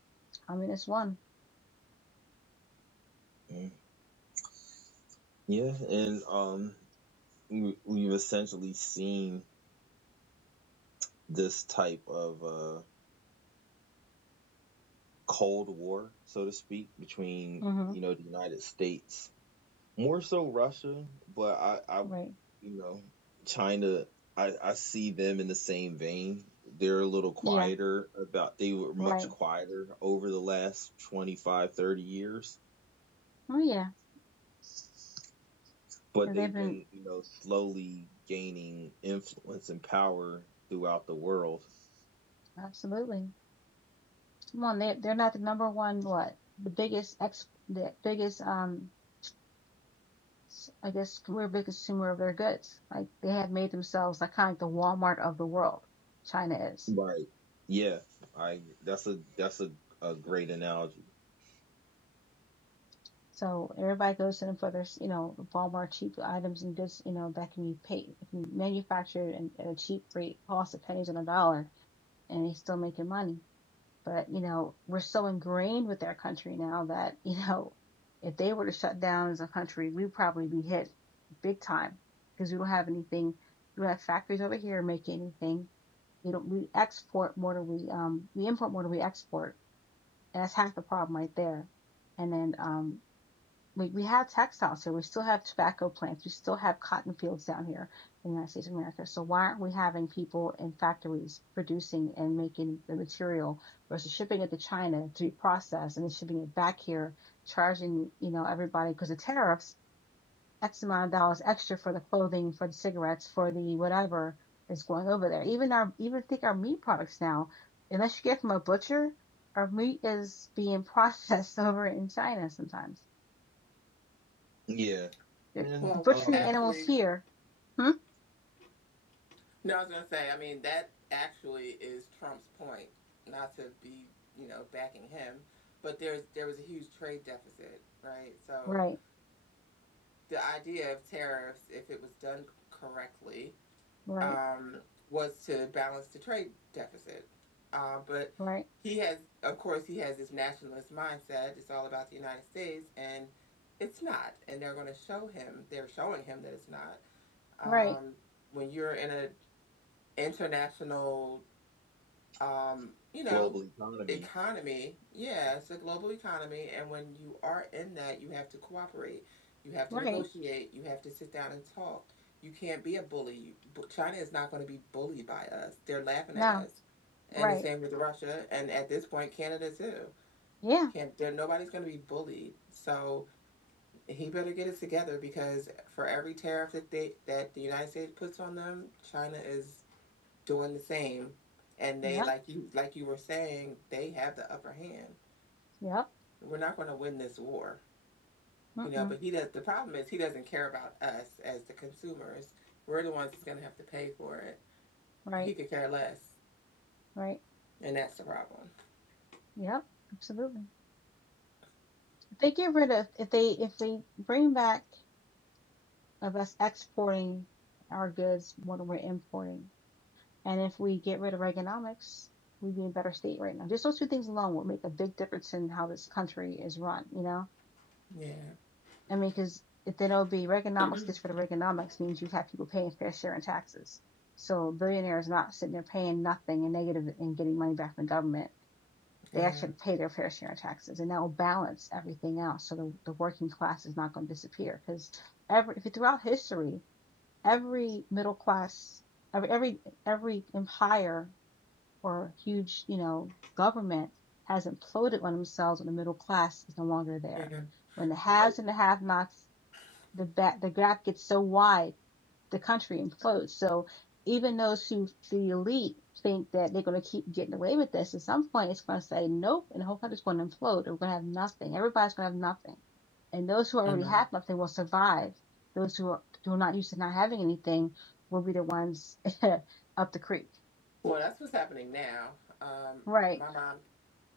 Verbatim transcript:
I mean, it's one. Mm. Yeah, and um, we, we've essentially seen this type of uh, Cold War, so to speak, between mm-hmm. you know the United States, more so Russia, but I, I right. you know, China. I, I see them in the same vein. They're a little quieter yeah. about. They were much right. quieter over the last twenty-five, thirty years. Oh yeah. But they've, they've been, been, you know, slowly gaining influence and power throughout the world. Absolutely. Come on, they they're not the number one. What the biggest ex the biggest um. I guess we're a big consumer of their goods. Like they have made themselves like kind of the Walmart of the world. China is. Right. Yeah. I. That's a that's a, a great analogy. So everybody goes to them for their, you know, Walmart cheap items and goods, you know, that can be paid, can be manufactured and at a cheap rate, cost of pennies on a dollar, and they still making money. But you know, we're so ingrained with their country now that you know, if they were to shut down as a country, we'd probably be hit big time because we don't have anything. We don't have factories over here making anything. We don't. We export more than we um we import more than we export, and that's half the problem right there. And then um. We we have textiles here. We still have tobacco plants. We still have cotton fields down here in the United States of America. So why aren't we having people in factories producing and making the material versus shipping it to China to be processed and then shipping it back here, charging, you know, everybody because of tariffs, X amount of dollars extra for the clothing, for the cigarettes, for the whatever is going over there. Even our, even think our meat products now, unless you get from a butcher, our meat is being processed over in China sometimes. Yeah. yeah. Butchering um, animals here. Hmm? No, I was going to say, I mean, that actually is Trump's point. Not to be, you know, backing him, but there's there was a huge trade deficit, right? So right. the idea of tariffs, if it was done correctly, right. um, was to balance the trade deficit. Uh, but right. he has, of course, he has this nationalist mindset. It's all about the United States, and it's not, and they're going to show him. They're showing him that it's not. Um, right. When you're in an international, um, you know, global economy. economy, yeah, it's a global economy, and when you are in that, you have to cooperate. You have to right. negotiate. You have to sit down and talk. You can't be a bully. China is not going to be bullied by us. They're laughing no. at us, and right. the same with Russia, and at this point, Canada too. Yeah. Can't, there, nobody's going to be bullied. So. He better get it together because for every tariff that they that the United States puts on them, China is doing the same, and they yep. like you like you were saying, they have the upper hand. Yep. We're not going to win this war, mm-hmm. you know. But he does. The problem is he doesn't care about us as the consumers. We're the ones that's going to have to pay for it. Right. He could care less. Right. And that's the problem. Yep. Absolutely. If they get rid of, if they if they bring back of us exporting our goods more than we're importing, and if we get rid of Reaganomics, we'd be in a better state right now. Just those two things alone will make a big difference in how this country is run, you know? Yeah. I mean, because if then it'll be Reaganomics gets rid of Reaganomics means you have people paying fair share in taxes. So billionaires not sitting there paying nothing and negative and getting money back from the government. They yeah. actually pay their fair share of taxes, and that will balance everything else. So the, the working class is not going to disappear because every if you, throughout history, every middle class, every every every empire or huge you know government has imploded on themselves when the middle class is no longer there. Yeah. When the haves and the have-nots, the ba- the gap gets so wide, the country implodes. So even those who the elite think that they're going to keep getting away with this, at some point it's going to say nope, and the whole country's going to implode. We're going to have nothing. Everybody's going to have nothing, and those who already mm-hmm. have nothing will survive. Those who are, who are not used to not having anything will be the ones up the creek. Well, that's what's happening now. Um, right. My mom,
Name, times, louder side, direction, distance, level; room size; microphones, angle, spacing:
voice 1, 0.5-1.2 17.6-18.0 22.0-22.3 27.4-27.7 29.0-29.3 33.5-33.9 36.3-36.8 42.6-43.3 44.5-48.9 49.2-49.3 50.5-55.8 56.3-56.9 63.4-68.1 68.3-71.7 72.3-73.4 74.1-77.7 78.2-80.9 81.4-82.0 82.4-83.3 83.8-85.7 86.2-89.5 90.3-91.7 92.2-93.0 93.8-107.1 107.5-109.7 110.6-114.3 114.7-117.7 117.9-119.1 119.5-123.0 125.5-125.7 126.1-127.2 127.8-127.9 138.7-139.0 144.1-144.4 148.4-148.6 157.7-158.0 169.9-170.2 176.4-176.6 177.4-177.6 180.6-180.9 192.0-192.3 195.8-196.1 198.8-199.1 205.3-205.5 207.2-207.4 209.6-209.8 210.2-210.7 212.4-214.0 214.3-214.8 216.2-217.4 217.9-219.7 220.4-222.3 222.6-227.5 229.1-229.6 229.9-231.0 231.3-234.0 234.4-238.5 239.3-246.8 247.4-249.0 249.3-249.8 250.1-251.3 252.0-254.1 254.5-257.4 258.0-259.3 260.1-261.9 262.5-265.9 266.2-272.7 273.3-275.3 275.8-276.2 276.4-279.6 280.0-280.5 283.1-283.4, left 2 dB, 20° left, 0.3 m, -32 dB
voice 2, 5.5-6.7 7.5-9.4 11.3-12.8 15.3-17.6 17.9-19.3 20.0-22.1 22.6-23.1 23.4-24.0 24.4-29.1 29.4-32.5 34.6-35.2 36.1-40.4 40.7-41.6 56.9-57.3 57.7-58.0 58.3-59.8 60.0-60.9 124.7-125.1 125.6-126.4 163.3-164.3 258.4-258.5, right 3 dB, 50° right, 0.5 m, -34 dB
voice 3, 126.3-126.9 129.6-132.9 133.3-135.4 135.8-138.8 140.3-143.5 144.2-144.8 145.1-147.2 147.7-148.3 148.8-153.3 153.8-157.0 157.6-158.1 158.5-159.3 160.2-161.4 162.4-163.5 164.1-172.0 172.4-176.7 177.3-180.1 180.9-183.3 184.1-189.7 190.5-191.4 191.8-195.1 196.4-197.8 198.8-202.5 202.9-204.6 205.4-206.2 207.8-208.7 228.1-228.6 228.9-229.2 230.8-231.1 231.8-231.9 232.2-232.3 239.3-239.7 257.3-258.1 259.7-260.1 273.8-274.1 281.0-283.0 283.3-283.8, left 1 dB, 40° left, 1.1 m, -38 dB
4.5 x 2.7 x 2.4 m
head